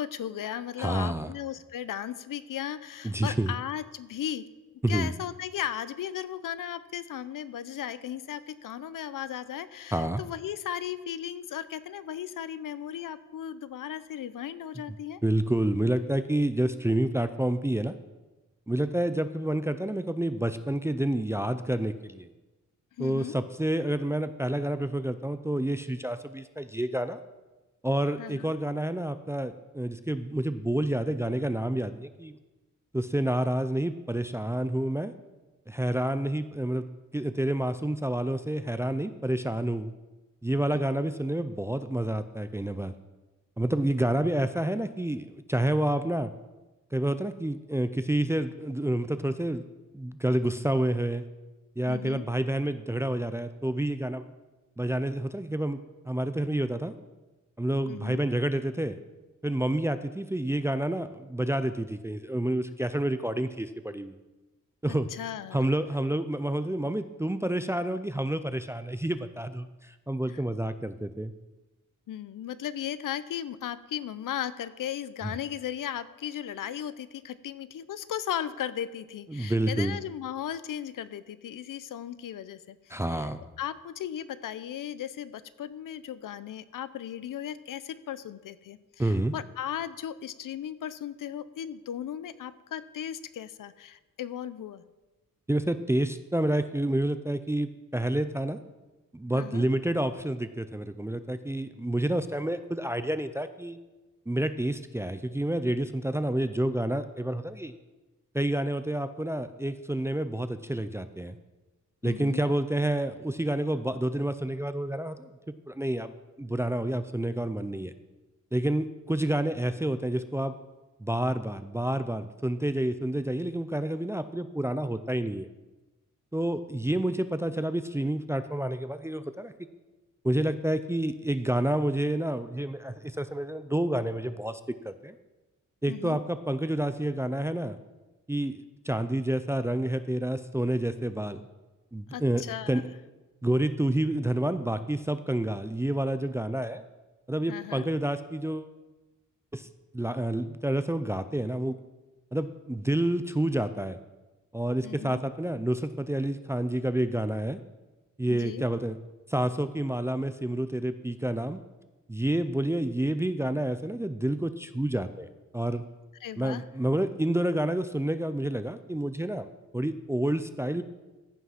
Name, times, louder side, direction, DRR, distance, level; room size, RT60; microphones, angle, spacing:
voice 1, 0.0-4.5 4.9-15.2 23.0-23.4 28.2-28.5 51.9-52.3 57.9-58.2 65.1-65.6 70.3-70.4 72.1-83.3 83.6-94.8 99.3-99.7 112.0-112.4 135.9-136.2 142.1-142.9 147.5-147.9 154.8-155.2 158.3-158.6 166.2-166.6, left 10 dB, 75° left, 15 dB, 0.6 m, -36 dB
voice 2, 0.8-1.3 3.0-3.5 4.8-5.1 9.9-10.2 15.2-17.9 18.7-22.3 23.0-27.2 27.8-32.4 32.9-35.1 35.7-36.8 37.1-39.9 40.4-42.9 43.6-46.3 46.9-49.6 49.9-51.2 51.8-54.2 54.8-55.8 56.1-57.0 57.6-59.0 59.4-64.2 64.8-65.1 65.5-71.3 75.2-75.3 79.3-80.0 82.9-83.4 89.0-89.3 95.5-98.6 99.1-103.8 104.3-107.7 108.3-111.4 112.0-115.3 115.7-116.1 116.4-117.9 118.5-120.5 121.0-125.5 126.3-129.5 130.2-135.2 135.8-137.8 138.3-141.5 141.9-142.8 143.4-146.8 147.3-148.7 149.5-149.7 149.9-151.8 152.3-154.0 154.5-157.6 158.2-159.0 159.3-161.6 162.1-165.3 165.5-165.8 166.4-169.5 169.7-170.8, right 1 dB, 10° right, 10 dB, 0.4 m, -29 dB
14.5 x 5.9 x 5.7 m, 1.1 s
wide cardioid pair, 150°, 32 cm